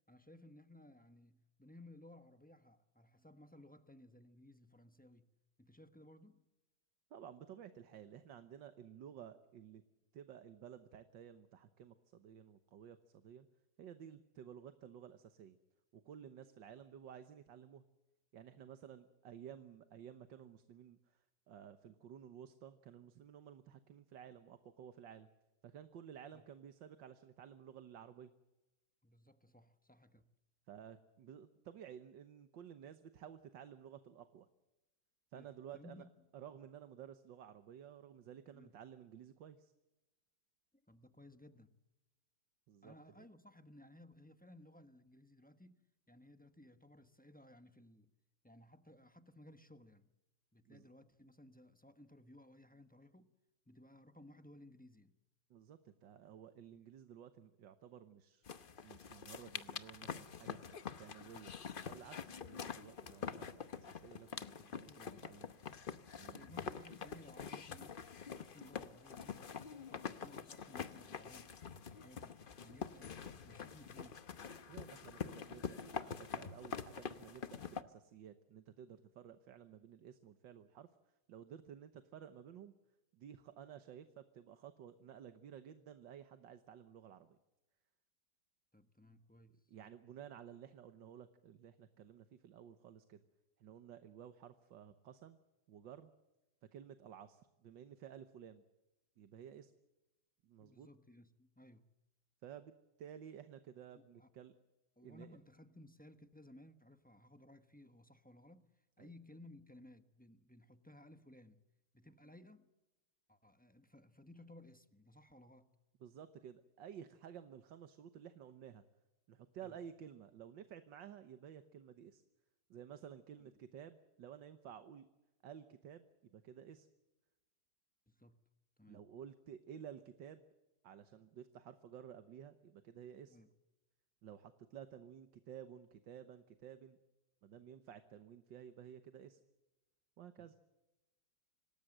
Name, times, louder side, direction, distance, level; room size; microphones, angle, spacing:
voice 1, 0.1-5.3 5.6-6.4 26.3-26.4 29.0-30.3 35.3-36.3 38.5-38.8 40.7-41.7 42.8-45.8 46.1-48.1 48.4-50.1 50.5-53.3 53.7-55.1 56.8-56.9 64.7-65.4 66.3-71.6 71.9-74.3 88.7-89.6 100.6-101.8 103.9-104.3 105.0-108.7 109.0-111.6 111.9-112.7 113.3-115.7 119.6-119.8 128.1-128.4 128.8-129.1 133.3-133.5 140.4-140.5, left 1 dB, 5° left, 0.8 m, -60 dB
voice 2, 7.1-9.8 10.1-13.5 13.8-15.6 15.9-17.8 18.3-25.3 25.6-28.3 30.7-34.5 35.3-36.1 36.3-39.7 42.7-42.9 50.7-50.9 55.5-58.4 58.8-60.6 61.0-61.5 61.9-65.5 66.1-66.5 74.7-80.9 81.3-82.7 83.1-87.4 89.7-93.2 93.6-95.4 95.7-96.1 96.7-98.6 99.2-99.7 100.4-100.9 102.4-102.7 103.0-104.6 105.0-105.4 109.0-109.1 116.0-118.8 119.3-122.2 122.7-125.1 125.4-126.9 128.9-130.4 130.8-133.4 134.2-137.0 137.4-139.4 140.2-140.6, right 9 dB, 90° right, 1.7 m, -54 dB
sound 1, 58.5-77.8, left 6 dB, 45° left, 0.7 m, -46 dB
26.5 x 19.0 x 7.7 m
omnidirectional pair, 2.0 m